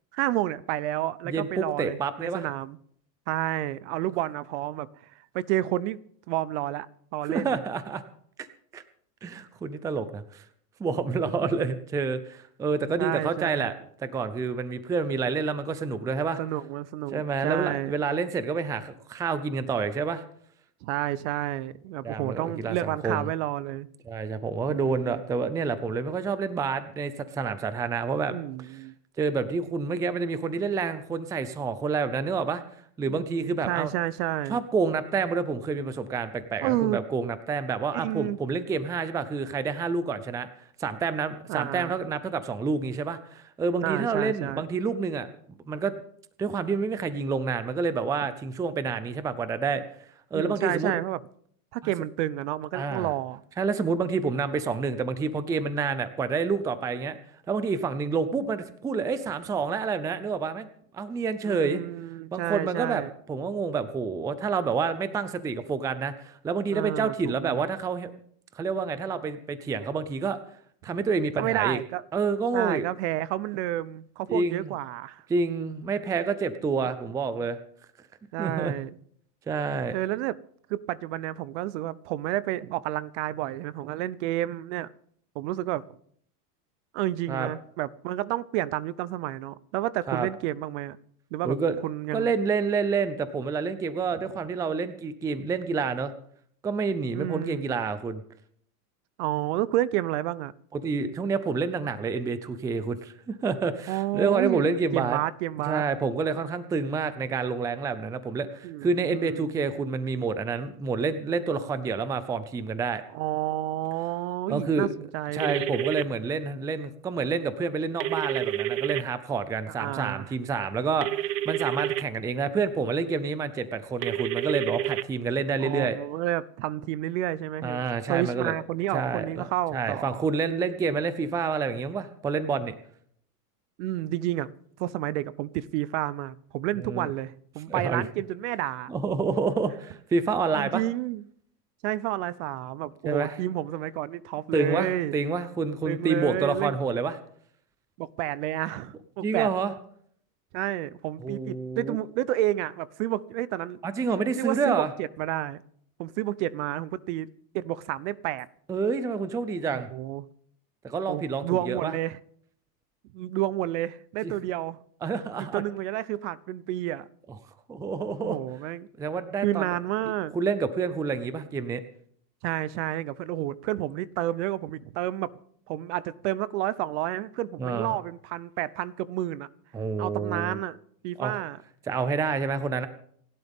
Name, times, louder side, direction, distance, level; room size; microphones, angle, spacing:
voice 1, 0.1-2.8 3.3-4.9 5.3-6.0 6.3-6.9 7.1-7.6 13.0-13.7 16.4-17.9 20.8-23.9 24.7-25.2 28.3-28.9 33.1-34.6 36.6-37.0 37.9-38.4 41.5-41.9 43.8-44.7 50.3-51.2 51.7-53.4 61.4-63.1 66.7-67.7 71.4-72.0 72.5-75.2 78.3-78.9 79.9-80.4 80.7-84.9 85.4-85.8 86.9-91.0 91.3-91.5 91.8-92.3 97.1-97.7 99.2-100.5 103.9-104.6 104.9-105.8 108.6-109.5 113.1-115.6 119.7-120.3 125.6-127.8 128.1-130.2 133.8-134.5 134.8-138.9 140.5-141.2 141.8-145.1 145.9-147.0 148.0-149.5 150.5-153.8 154.4-155.6 156.0-157.3 157.5-158.5 159.7-160.2 161.1-162.2 163.1-164.8 165.4-167.1 168.2-168.9 169.4-170.4 172.4-175.3 175.7-179.5 180.0-180.8 181.0-181.6, right 15 dB, 45° right, 0.7 m, -30 dB
voice 2, 1.3-2.5 7.2-8.0 8.7-8.8 9.2-10.4 10.8-13.7 14.0-16.4 17.1-20.2 22.0-23.3 24.1-28.3 29.2-32.6 33.0-33.9 34.5-40.5 40.8-45.3 45.7-45.9 46.4-49.8 50.3-51.0 51.8-51.9 52.7-53.1 53.6-57.2 57.5-60.7 60.9-61.8 62.3-63.0 63.3-68.1 68.5-70.4 70.8-71.8 72.1-72.9 74.3-74.7 75.3-77.6 78.4-78.7 79.5-80.0 87.3-87.5 90.1-90.3 91.4-91.8 92.1-96.1 96.6-98.2 100.7-105.2 105.7-113.0 114.5-114.9 115.3-126.0 127.6-128.5 128.9-132.7 136.8-137.1 137.7-138.0 138.9-140.8 143.0-143.3 144.5-147.2 149.2-149.7 151.2-152.0 153.8-154.9 158.7-159.9 160.8-161.9 164.2-164.3 165.0-165.6 167.7-168.4 169.0-169.8 170.3-171.8 177.6-177.9 179.7-180.6 181.2-181.3 181.9-182.9, right 5 dB, 5° right, 0.5 m, -28 dB
sound 1, 115.4-116.0 118.0-119.0 121.0-122.0 124.0-125.0, right 13 dB, 80° right, 0.9 m, -29 dB
28.0 x 12.0 x 3.6 m
supercardioid pair, 145°, 49 cm